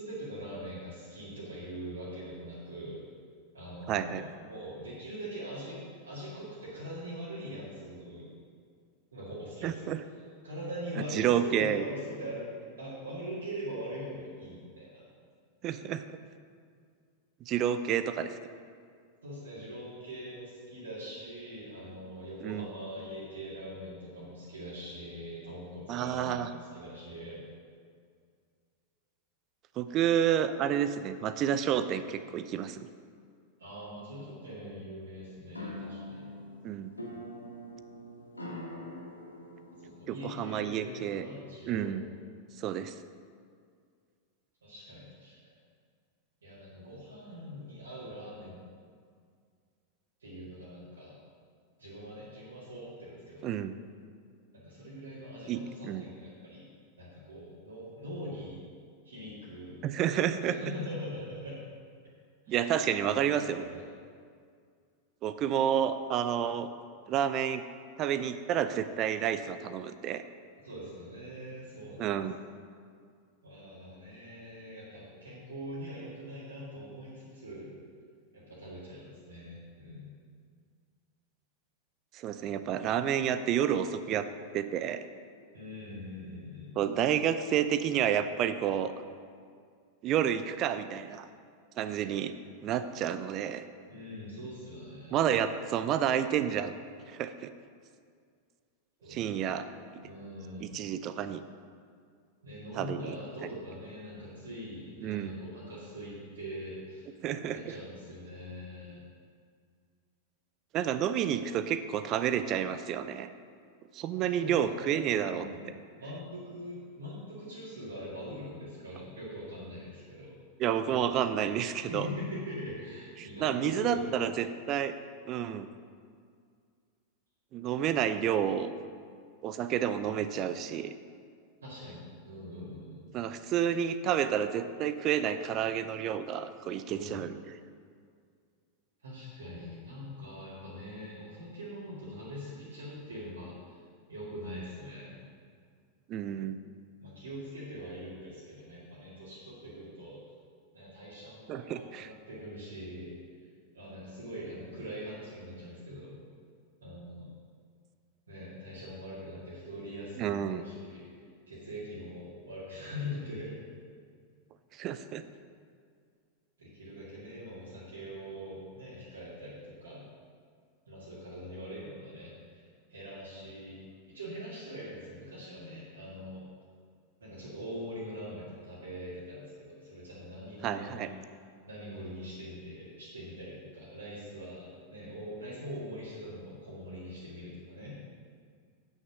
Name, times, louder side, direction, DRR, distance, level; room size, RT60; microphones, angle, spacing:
voice 1, 0.0-3.0 3.5-8.3 9.1-9.9 10.4-12.5 12.8-15.0 19.2-27.4 33.6-36.3 39.8-42.1 44.6-45.3 46.4-48.6 50.2-51.2 51.8-53.5 54.5-56.7 57.0-58.6 59.0-59.8 60.4-61.6 62.4-62.7 63.0-63.8 70.6-72.1 73.4-77.7 78.3-80.1 85.5-86.8 93.9-95.3 99.0-99.6 100.0-100.8 102.4-107.1 107.4-109.0 114.4-114.9 115.2-115.6 116.0-120.3 121.8-124.0 131.6-133.1 136.9-137.2 139.0-143.8 144.1-145.1 147.0-150.2 150.7-153.1 153.7-156.2 156.8-157.3 158.3-161.1 161.5-163.5 166.6-170.0 170.9-173.8 174.1-176.5 177.2-181.1 181.7-188.0, equal, 70° right, -10 dB, 2.4 m, -42 dB
voice 2, 3.9-4.2 9.6-10.0 11.0-11.8 15.6-16.0 17.5-18.3 22.4-22.7 25.9-26.5 29.8-32.9 36.6-36.9 40.1-41.3 41.7-42.0 42.6-42.9 53.4-53.7 55.5-56.0 59.8-60.6 62.5-63.6 65.2-66.7 67.1-67.7 68.0-70.2 72.0-72.4 82.1-84.3 84.5-85.0 86.8-88.9 90.0-91.3 91.8-92.3 92.6-93.6 95.1-96.7 97.1-97.5 99.1-99.7 99.9-100.0 100.6-101.4 102.7-103.1 105.0-105.3 107.2-107.7 110.7-113.3 113.9-115.5 120.6-122.1 123.2-124.9 125.2-125.7 127.5-128.7 129.4-130.9 133.1-137.3 146.1-146.6 151.5-152.1 160.2-160.6 164.7-165.2 180.6-181.1, right 9 dB, 35° right, 12 dB, 0.5 m, -30 dB
sound 1, 35.5-40.7, left 1 dB, 85° left, 1.1 m, -44 dB
9.3 x 6.2 x 6.1 m, 2.1 s
figure-of-eight pair, 90°, 0 cm